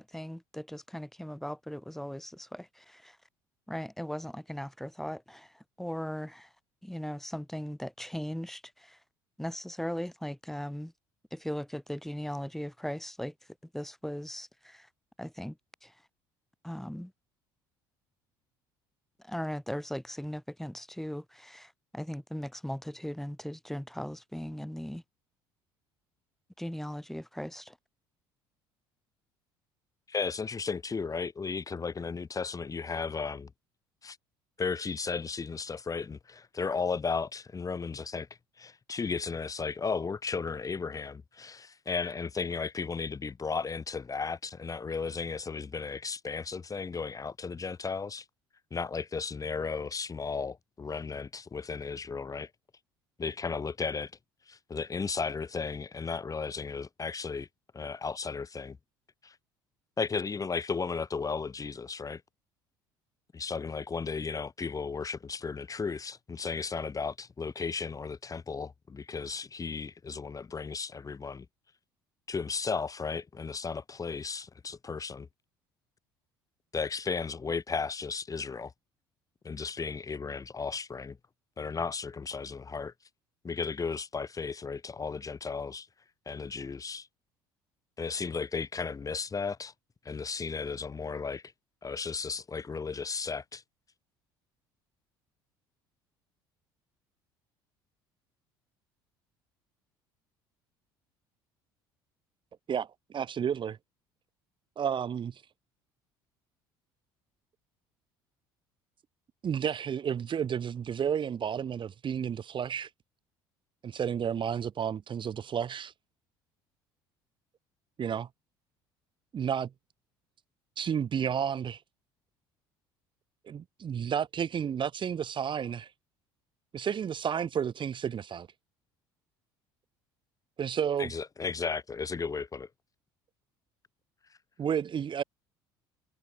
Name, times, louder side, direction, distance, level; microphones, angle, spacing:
voice 1, 0.0-3.2 3.7-6.5 6.8-9.0 9.4-10.9 11.3-13.3 13.7-14.9 15.2-15.6 15.8-15.9 16.6-17.1 19.2-25.0 26.6-27.8, equal, 5° left, 3.9 m, -38 dB
voice 2, 30.1-33.5 34.0-34.2 34.6-38.3 38.6-48.2 48.7-52.5 53.2-54.1 54.5-57.5 57.7-58.8 59.2-59.3 60.0-62.2 63.3-71.5 72.3-75.3 76.7-78.7 79.4-81.2 81.6-82.9 83.4-85.9 86.3-87.1 88.0-89.7 90.1-91.4 91.8-93.6 131.0-132.7, left 5 dB, 30° left, 4.0 m, -35 dB
voice 3, 102.7-103.8 104.8-105.4 109.4-112.9 113.8-115.9 118.0-118.3 119.3-119.7 120.8-121.8 123.5-125.9 126.7-128.5 130.6-131.1 134.6-135.2, right 8 dB, 45° right, 3.6 m, -31 dB
hypercardioid pair, 60°, 12 cm